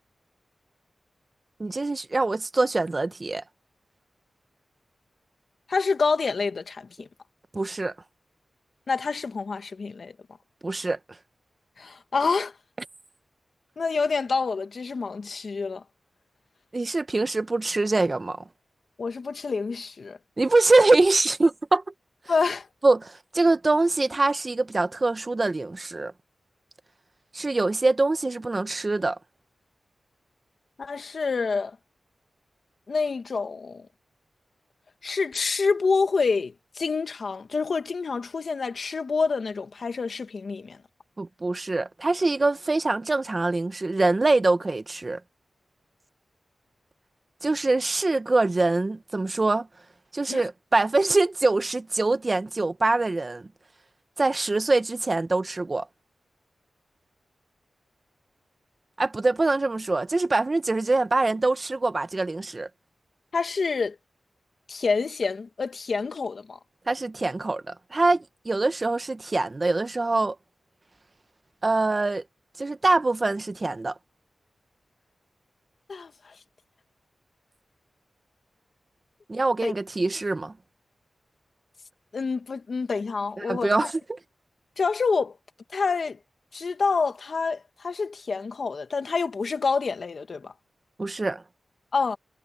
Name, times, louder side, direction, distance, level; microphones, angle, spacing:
voice 1, 1.6-3.4 7.5-7.9 10.6-11.0 16.7-18.4 20.4-21.8 22.8-26.1 27.3-29.2 41.2-45.2 47.4-49.7 50.1-53.5 54.2-55.9 59.0-62.7 66.9-70.3 71.6-72.2 72.6-73.9 79.3-80.5 83.4-84.2 91.0-91.4, right 2 dB, 40° right, 1.2 m, -24 dB
voice 2, 5.7-7.1 8.9-10.1 11.8-12.5 13.8-15.8 19.0-20.2 22.3-22.7 30.8-31.8 32.9-33.9 35.0-40.8 50.3-50.4 63.3-64.0 64.7-66.6 75.9-76.4 79.6-79.7 82.1-83.7 84.8-85.4 85.7-86.2 86.5-90.5 91.9-92.2, left 4 dB, 65° left, 1.9 m, -27 dB
cardioid pair, 55°, 0 cm